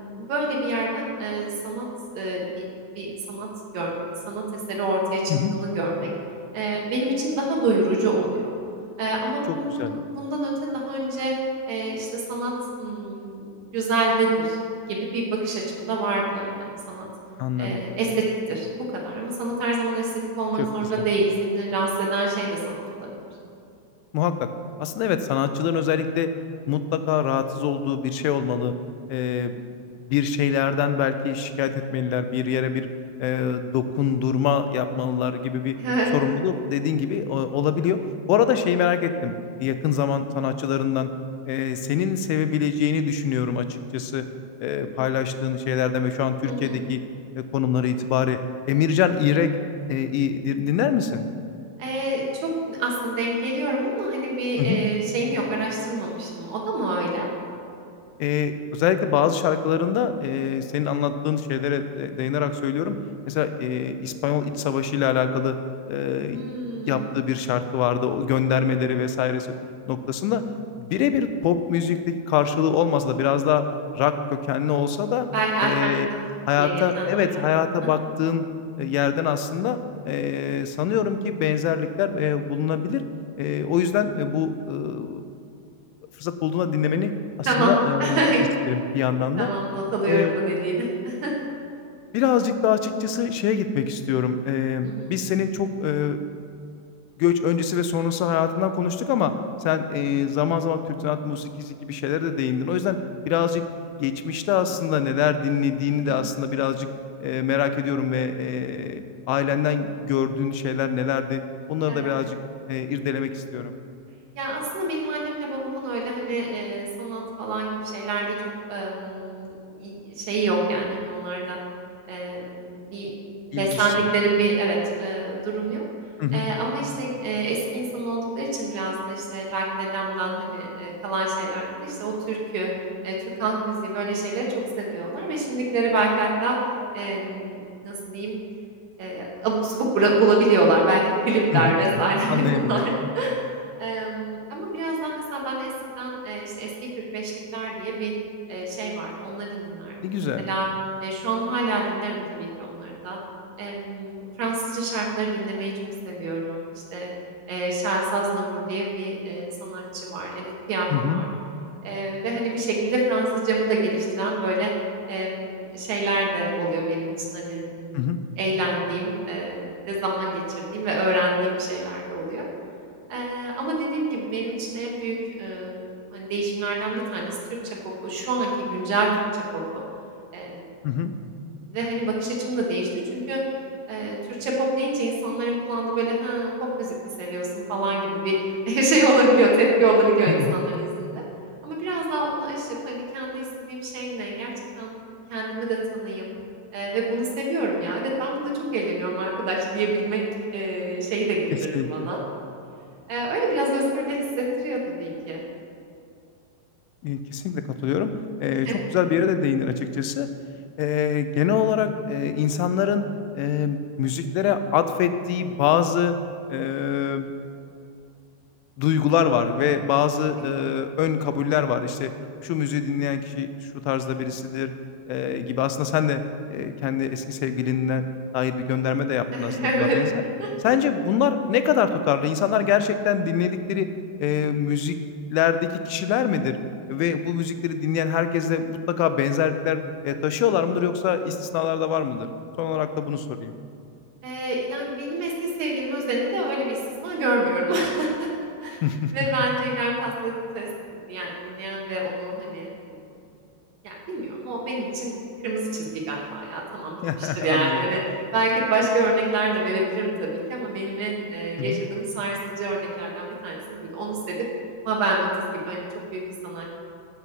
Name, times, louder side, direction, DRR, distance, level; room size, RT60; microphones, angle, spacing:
voice 1, 0.0-1.9 2.1-2.4 3.0-3.5 3.7-6.1 6.5-8.5 9.0-11.3 11.7-12.5 12.8-14.6 14.9-17.1 17.6-18.1 18.5-18.7 18.9-20.1 20.4-23.1 35.8-36.1 46.4-46.8 51.8-57.3 66.3-67.1 75.3-76.0 76.6-77.4 87.5-87.7 88.0-88.4 89.4-91.3 94.8-95.1 106.1-106.3 111.9-112.1 114.4-118.4 118.7-121.6 122.1-123.1 123.5-125.8 126.3-132.7 133.0-134.5 134.8-136.6 136.9-138.4 139.0-143.4 143.8-145.7 146.0-146.7 147.1-148.1 148.5-150.7 151.0-153.2 153.6-155.7 156.1-157.1 157.5-161.3 161.8-164.7 165.1-168.1 168.4-172.5 173.1-177.4 178.0-179.1 179.5-179.8 180.3-180.7 181.7-183.4 183.9-188.4 188.7-191.2 191.6-194.9 195.3-196.3 196.7-200.2 200.5-202.2 203.1-205.4 208.6-208.8 229.3-230.0 230.4-230.5 244.2-248.3 248.6-248.8 249.1-253.0 253.8-255.1 255.4-258.0 258.3-264.4 264.9-266.7, right 2 dB, 65° right, -2 dB, 3.2 m, -26 dB
voice 2, 9.5-9.9 17.4-17.8 20.6-20.7 21.0-21.1 24.1-24.5 24.8-26.3 26.7-28.7 29.1-29.6 30.1-32.9 33.2-35.8 36.1-38.0 38.3-39.3 39.6-41.1 41.5-44.2 44.6-47.0 47.4-48.4 48.7-49.5 49.9-51.3 54.6-54.8 58.2-63.0 63.3-65.6 65.9-66.4 66.9-69.5 69.9-70.4 70.8-73.6 74.0-75.3 75.6-76.1 76.5-78.4 78.8-79.8 80.1-83.0 83.4-85.2 86.2-87.1 87.4-88.3 88.7-89.5 90.1-90.4 92.1-96.2 97.2-99.3 99.6-103.0 103.3-103.6 104.0-106.9 107.2-109.0 109.3-111.4 111.7-112.4 112.7-113.8 123.5-123.7 124.0-124.1 126.2-126.5 141.5-141.8 142.3-143.0 150.0-150.5 160.9-161.2 167.9-168.2 180.8-181.1 190.3-190.6 201.7-202.1 207.0-208.1 208.4-210.3 210.8-213.0 213.3-216.2 216.5-217.3 218.8-222.1 222.4-223.5 223.9-224.7 225.1-226.2 226.5-228.0 228.3-230.2 230.6-233.9 234.2-235.0 235.3-236.6 236.9-242.3 242.6-243.6 248.8-249.1 257.0-257.8 261.6-261.8, left 8 dB, 85° left, 10 dB, 3.1 m, -24 dB
16.0 x 7.2 x 6.1 m, 2.4 s
omnidirectional pair, 5.6 m